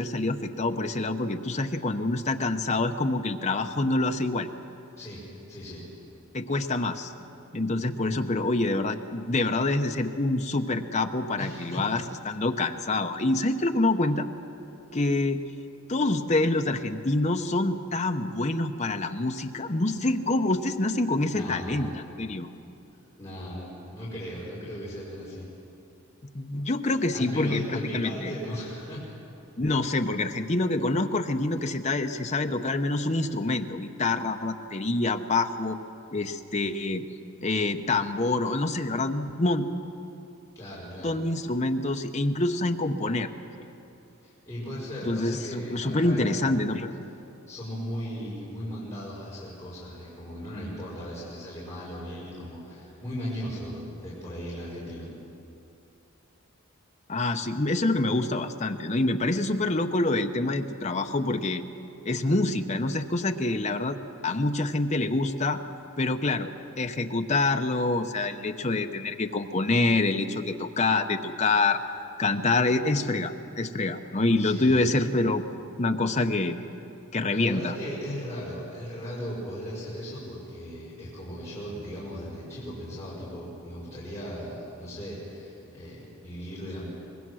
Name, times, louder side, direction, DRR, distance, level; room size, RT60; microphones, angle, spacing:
voice 1, 0.0-4.5 6.3-7.1 7.5-14.3 14.9-15.4 15.9-22.5 26.3-28.3 29.6-35.8 36.1-37.0 37.4-39.7 41.0-43.3 45.0-47.0 57.1-61.6 62.0-65.6 66.0-66.5 66.8-71.8 72.2-75.4 75.8-76.6 77.1-77.8, left 2 dB, 30° left, 6 dB, 0.8 m, -26 dB
voice 2, 5.5-5.8 11.4-11.8 21.3-21.9 23.2-25.5 27.1-29.0 40.5-41.1 44.2-46.5 47.5-55.1 74.4-74.8 77.3-86.9, equal, 15° left, -9 dB, 5.0 m, -37 dB
23.5 x 20.0 x 6.3 m, 2.8 s
head